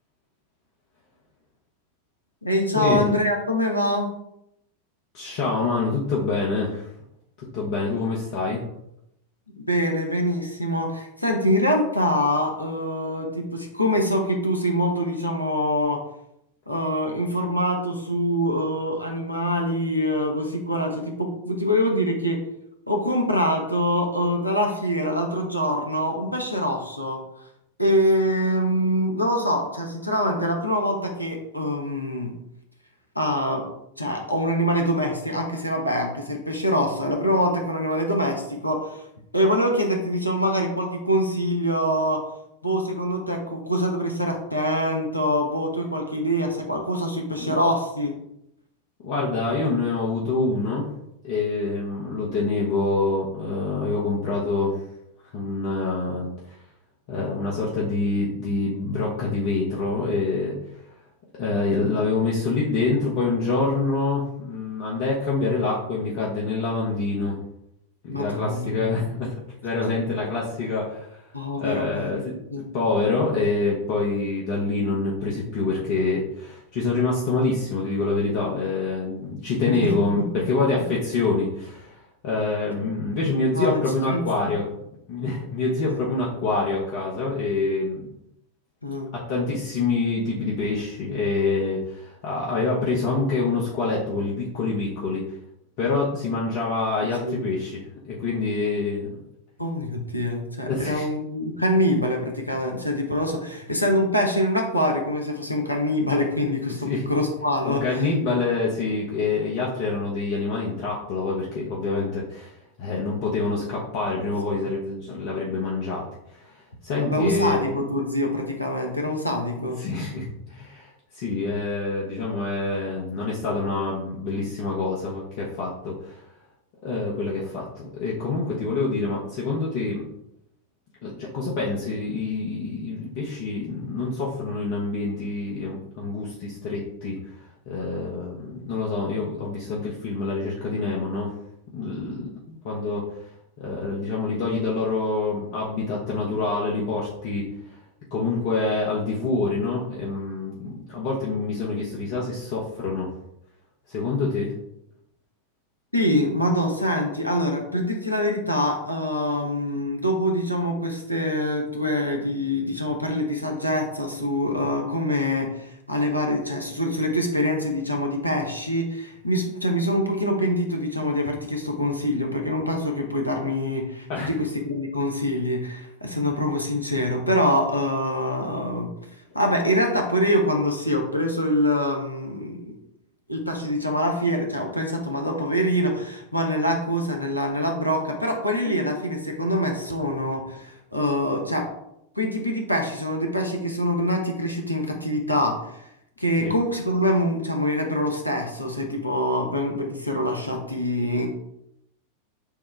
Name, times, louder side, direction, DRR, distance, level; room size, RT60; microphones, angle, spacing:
voice 1, 2.4-4.1 9.6-16.0 16.7-22.4 22.9-27.2 27.8-32.3 33.1-33.6 34.0-39.0 39.3-42.2 42.6-48.1 68.1-69.1 71.3-72.2 72.5-72.6 79.7-79.8 80.2-80.3 83.5-83.8 84.1-84.5 85.9-86.0 88.8-89.1 97.2-97.4 99.6-108.0 114.5-114.6 117.0-119.8 155.9-178.9 179.3-182.8 183.3-191.6 192.2-195.5 196.2-201.3, equal, 85° left, 2 dB, 0.7 m, -24 dB
voice 2, 5.1-6.9 7.5-8.6 47.4-47.6 49.0-50.9 51.2-54.7 55.3-56.5 57.1-60.8 61.4-67.4 68.0-69.3 69.6-71.2 71.6-84.7 85.1-88.1 89.1-95.4 95.8-99.1 100.7-101.1 106.7-107.1 107.6-117.6 119.6-126.2 126.8-130.0 131.0-141.3 141.7-143.0 143.6-147.5 148.1-153.1 153.9-154.5 174.1-174.3 196.4-196.5, left 3 dB, 50° left, -5 dB, 0.9 m, -26 dB
6.8 x 2.3 x 3.2 m, 0.80 s
figure-of-eight pair, 90°, 0 cm